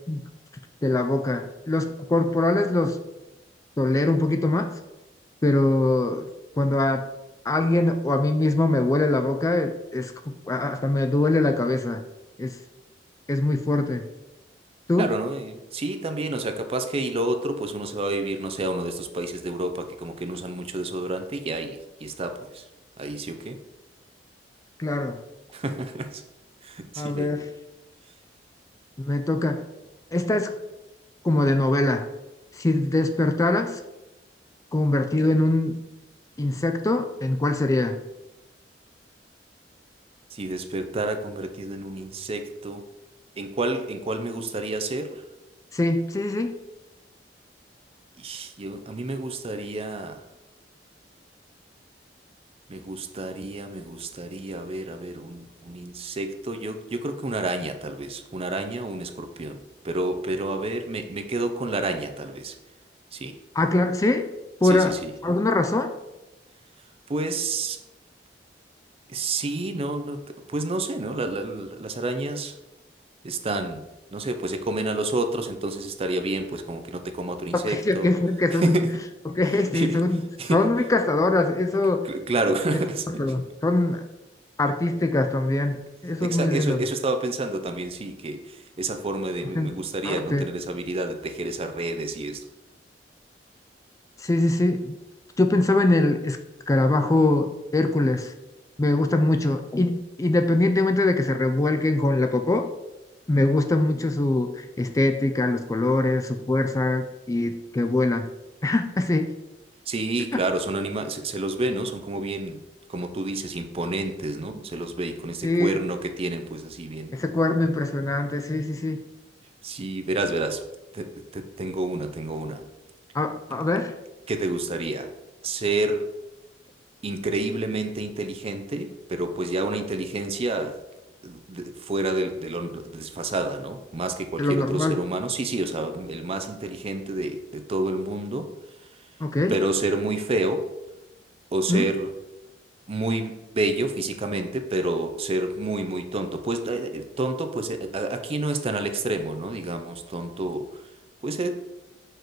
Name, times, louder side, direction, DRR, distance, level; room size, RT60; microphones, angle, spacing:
voice 1, 0.8-3.0 3.8-4.7 5.4-6.3 6.6-7.0 7.5-12.0 12.4-12.6 13.3-14.1 14.9-15.1 24.8-25.2 27.0-27.5 29.0-29.6 30.1-30.5 31.2-32.1 32.5-33.8 34.7-35.8 36.4-38.0 45.7-46.5 63.5-64.3 64.6-65.0 65.2-65.9 77.5-78.8 79.3-80.2 80.5-82.1 83.1-84.0 84.6-86.8 89.5-89.8 90.0-90.5 94.2-95.0 95.4-96.4 96.7-98.3 98.8-102.7 103.3-108.3 108.6-109.3 115.4-115.8 117.1-119.0 123.1-124.0 134.4-135.0 139.2-139.5 141.7-141.9, left 2 dB, 20° left, 7 dB, 0.4 m, -23 dB
voice 2, 15.0-22.6 23.0-23.6 25.5-26.2 26.6-27.3 40.3-42.8 43.4-45.2 48.2-50.2 52.7-59.6 59.8-62.5 63.1-63.3 64.6-65.1 67.1-67.8 69.1-70.2 70.5-72.6 73.2-73.8 74.1-78.1 78.5-78.9 79.7-80.0 80.4-80.6 82.0-83.2 86.2-92.4 109.9-112.6 112.9-117.1 119.6-120.6 120.9-122.6 124.3-125.1 125.4-126.0 127.0-130.8 131.2-138.5 139.5-140.7 141.5-142.1 142.9-150.6 151.2-151.5, right 2 dB, 35° right, 8 dB, 0.5 m, -29 dB
4.8 x 4.8 x 4.5 m, 0.98 s
head